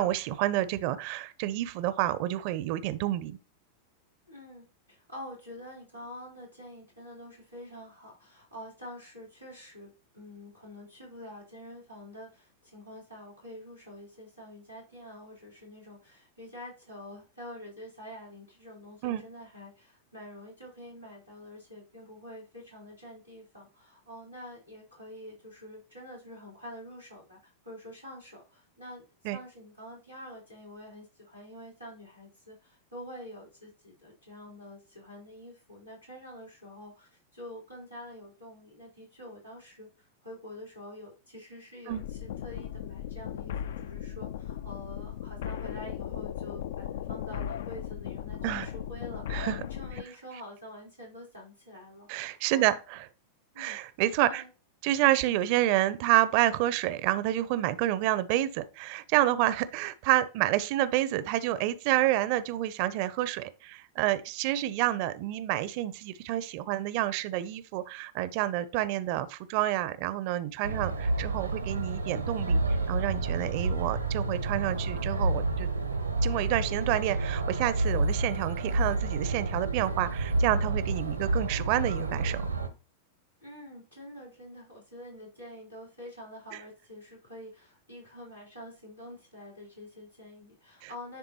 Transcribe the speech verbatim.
我喜欢的这个这个衣服的话，我就会有一点动力。嗯，哦，我觉得你刚刚的建议真的都是非常好。哦，像是确实，嗯，可能去不了健身房的情况下，我可以入手一些像瑜伽垫啊，或者是那种瑜伽球，再或者就是小哑铃这种东西，嗯。真的还蛮容易就可以买到的，而且并不会非常的占地方。哦，那也可以就是真的就是很快的入手吧，或者说上手。那对。像是你刚刚第二个建议，我也很喜欢，因为像女孩子都会有自己的这样的喜欢的衣服，那穿上的时候就更加的有动力。那的确，我当时回国的时候有其实是有去嗯。特意的买这样的衣服，只是说，呃，好像回来以后就把它放到了柜子里，让它去吃灰了。你这么一说，好像完全都想起来了。哦，是的。嗯，没错儿，那就像是有些人他不爱喝水，然后他就会买各种各样的杯子。这样的话，他买了新的杯子，他就，诶，自然而然地就会想起来喝水。呃，其实是一样的，你买一些你自己非常喜欢的样式的衣服，呃，这样的锻炼的服装呀，然后呢，你穿上之后会给你一点动力，然后让你觉得，诶，我这回穿上去之后，我就经过一段时间的锻炼，我下次我的线条你可以看到自己的线条的变化，这样它会给你一个更直观的一个感受。嗯，真的真的，我觉得你的建议都非常的好，而且是可以立刻马上行动起来的这些建议。哦，那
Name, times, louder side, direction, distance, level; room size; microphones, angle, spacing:
voice 1, 0.0-3.4 19.0-19.2 29.2-29.4 41.9-42.0 48.4-48.7 49.3-49.6 52.1-53.1 53.6-54.4 54.8-72.6 72.9-75.7 76.2-82.5 86.5-86.6 90.8-90.9, right 14 dB, 45° right, 0.5 m, -29 dB
voice 2, 4.3-52.8 53.5-53.8 54.2-54.5 83.4-91.2, left 1 dB, 90° left, 3.5 m, -47 dB
sound 1, 41.9-50.0, left 10 dB, 55° left, 0.3 m, -37 dB
sound 2, 70.6-82.7, right 2 dB, 80° right, 0.7 m, -29 dB
10.5 x 3.6 x 2.9 m
figure-of-eight pair, 90°, 0 cm